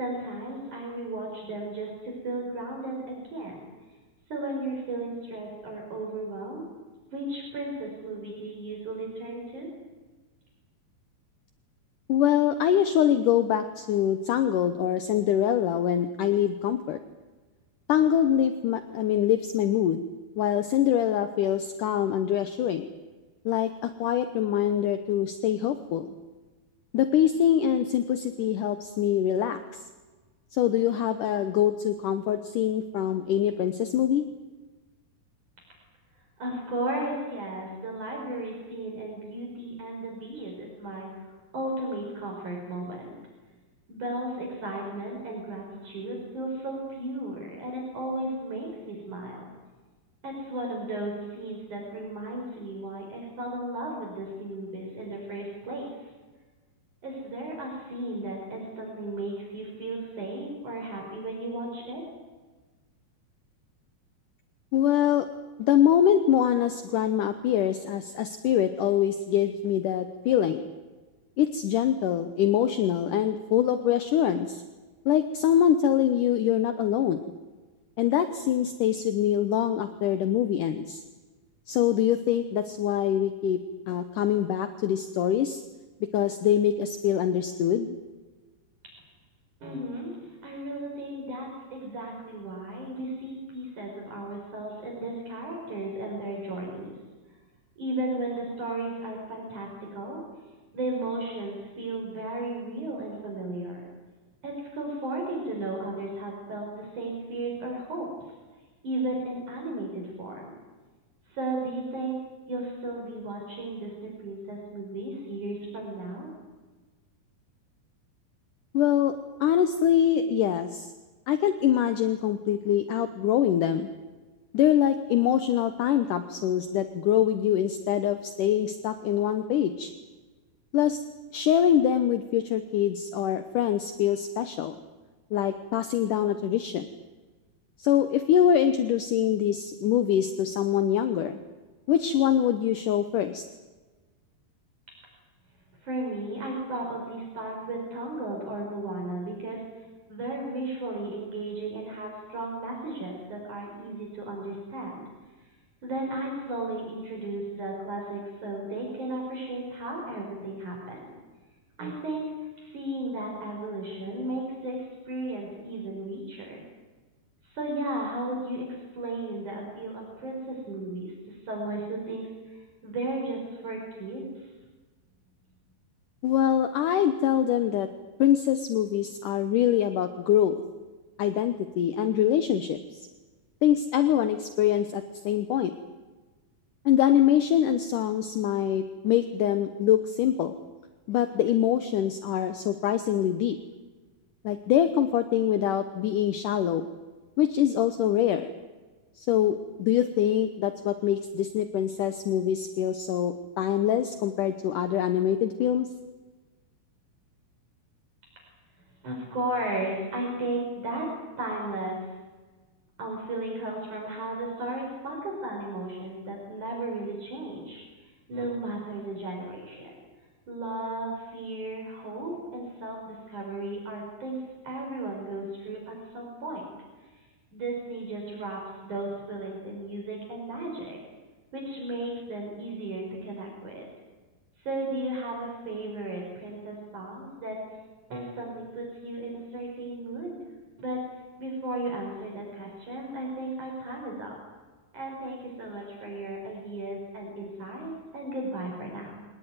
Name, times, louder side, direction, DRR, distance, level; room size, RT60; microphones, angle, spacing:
voice 1, 0.0-3.6 4.3-6.6 7.1-9.7 36.4-41.1 41.5-43.1 43.9-49.5 50.2-55.9 57.0-62.0 89.6-96.9 97.8-100.2 100.7-103.9 104.4-108.1 108.8-110.5 111.3-112.2 112.5-116.3 145.8-149.6 150.1-155.0 155.8-161.1 161.8-162.3 162.6-166.6 167.4-174.5 209.0-211.1 211.4-212.0 213.0-217.8 218.3-219.9 220.5-226.7 227.5-231.0 231.5-233.8 234.6-237.6 238.1-240.4 240.8-241.0 241.4-244.4 244.9-249.2, right 2 dB, 50° right, -1 dB, 6.6 m, -35 dB
voice 2, 12.1-17.0 17.9-20.0 20.4-22.9 23.5-26.1 26.9-29.8 30.5-34.2 64.7-65.3 65.6-70.6 71.4-74.6 75.1-77.3 78.0-81.0 81.7-83.6 83.9-85.6 86.1-88.0 118.7-119.1 119.4-120.9 121.3-123.9 124.5-129.9 130.7-131.0 131.3-134.8 135.3-136.9 137.8-141.4 141.9-143.4 176.2-177.9 178.2-180.6 181.2-183.1 183.6-185.7 186.9-190.6 191.1-193.6 194.4-196.9 197.4-198.5 199.2-205.9, left 10 dB, 70° left, 10 dB, 2.2 m, -24 dB
24.0 x 19.0 x 9.6 m, 1.3 s
omnidirectional pair, 4.5 m